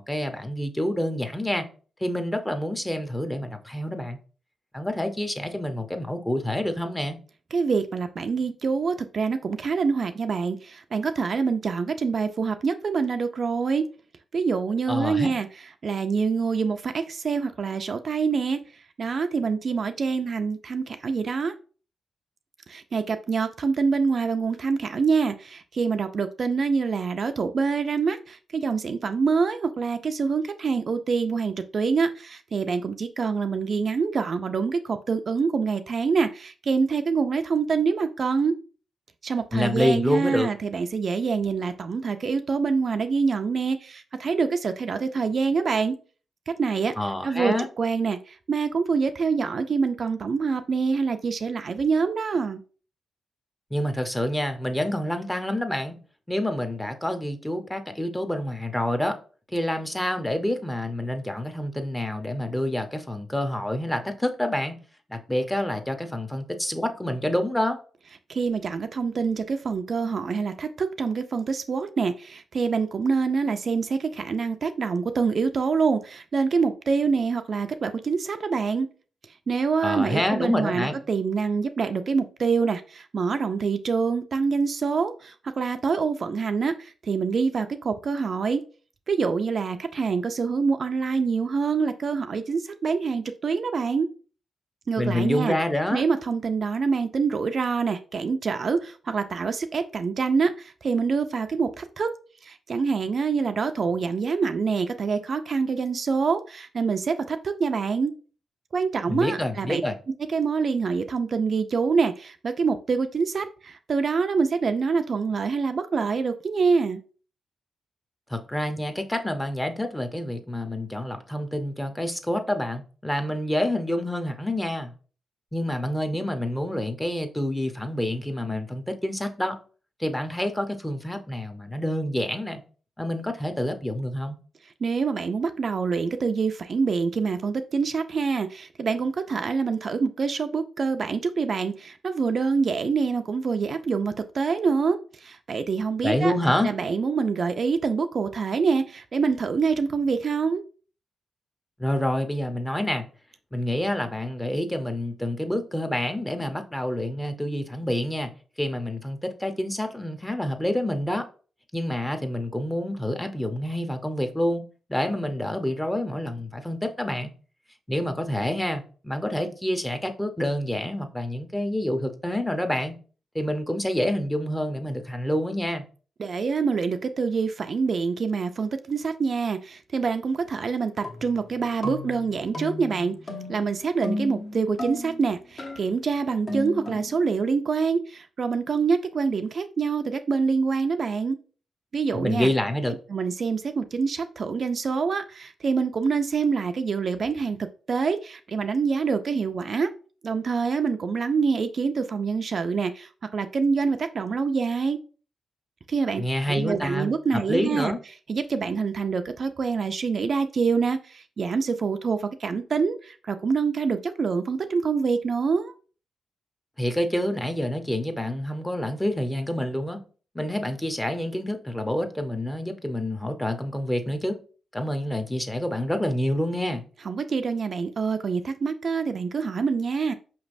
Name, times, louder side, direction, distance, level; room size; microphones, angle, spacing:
voice 1, 0.0-1.7 2.0-4.2 4.7-7.2 14.9-15.3 39.5-40.5 47.0-47.7 53.7-56.0 56.3-59.2 59.5-64.8 65.1-67.8 79.8-80.9 95.0-96.0 109.1-109.9 118.3-124.9 125.5-129.6 130.0-132.6 133.0-134.4 146.0-146.7 151.8-153.1 153.5-158.3 158.6-161.3 161.7-164.6 164.9-167.3 167.9-173.0 173.3-175.8 192.1-193.0 206.2-207.1 207.5-208.0 216.8-220.0 220.3-224.4 224.7-226.8, left 1 dB, 10° left, 0.7 m, -27 dB
voice 2, 7.5-13.9 14.3-15.5 15.8-18.6 19.0-21.5 22.7-38.5 39.2-45.9 46.5-47.0 47.2-52.6 68.3-78.9 79.5-88.6 89.1-94.1 94.9-95.5 95.9-102.1 102.4-108.1 108.7-109.8 110.3-117.0 134.8-146.3 146.6-150.6 176.2-183.1 183.5-191.4 191.9-192.5 193.1-199.9 200.2-205.0 205.9-206.2 206.5-207.9 208.3-215.7 227.0-230.1, right 5 dB, 60° right, 0.3 m, -26 dB
sound 1, 181.0-181.5 181.8-185.2 185.6-185.9 186.5-187.2, left 1 dB, 45° left, 1.0 m, -34 dB
5.0 x 3.1 x 2.5 m
cardioid pair, 55°, 0 cm